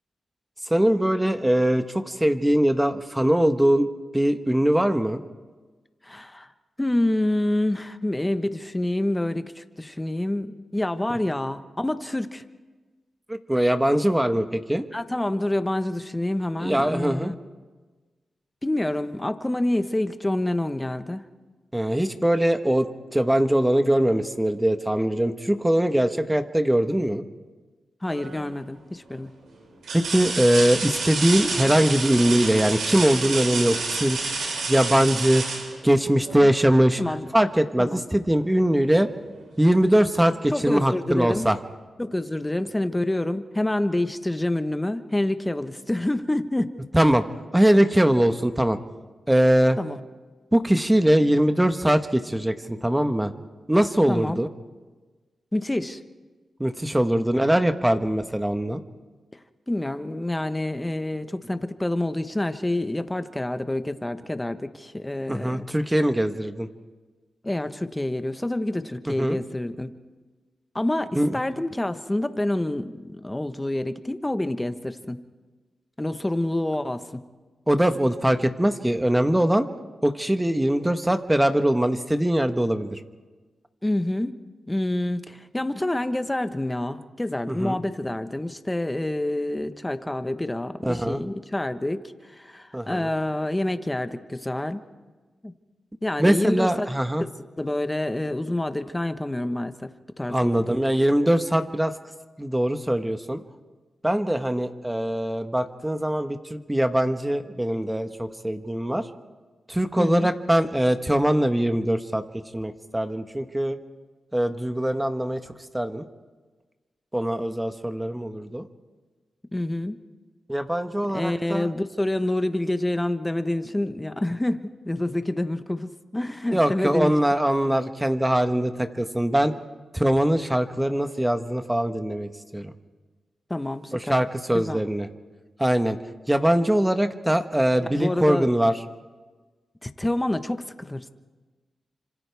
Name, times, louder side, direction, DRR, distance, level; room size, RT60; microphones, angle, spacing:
voice 1, 0.7-3.9 4.1-5.2 13.3-14.8 16.6-17.3 21.7-27.2 29.9-34.2 34.7-35.4 35.8-37.0 37.3-39.1 39.6-41.6 46.9-47.2 47.5-48.8 49.3-49.8 50.5-53.3 53.7-54.5 56.6-58.8 65.3-66.7 69.1-69.4 71.1-71.4 77.7-79.7 80.0-83.0 87.5-87.8 90.8-91.2 92.7-93.1 96.2-97.2 100.3-101.9 102.4-103.4 104.0-109.1 109.7-112.2 112.5-113.8 114.3-115.4 115.7-116.0 117.1-118.7 120.5-121.7 126.5-129.5 129.9-132.7 133.9-135.1 135.6-136.0 136.3-138.7, right 1 dB, 10° right, 8 dB, 1.3 m, -22 dB
voice 2, 6.0-6.5 6.8-12.4 14.9-17.3 18.6-21.3 28.0-29.3 36.4-36.5 37.0-37.3 37.8-38.0 40.5-41.5 42.0-46.7 49.8-50.0 54.1-54.5 55.5-56.0 59.7-65.7 67.4-69.9 70.7-75.2 76.0-77.2 83.8-84.4 84.7-94.8 95.4-95.5 96.0-96.9 97.2-97.3 97.6-99.9 100.2-100.7 110.0-110.3 119.5-120.0 121.1-127.1 127.7-127.8 133.5-134.3 134.5-134.8 137.8-138.5 139.8-141.1, left 1 dB, 15° left, 9 dB, 1.2 m, -27 dB
sound 1, 28.1-28.6 29.1-29.2 29.8-36.5 38.3-38.4 38.9-39.9 41.2-41.3, right 4 dB, 85° right, 4.5 m, -29 dB
29.5 x 26.0 x 3.5 m, 1.3 s
cardioid pair, 50°, 0 cm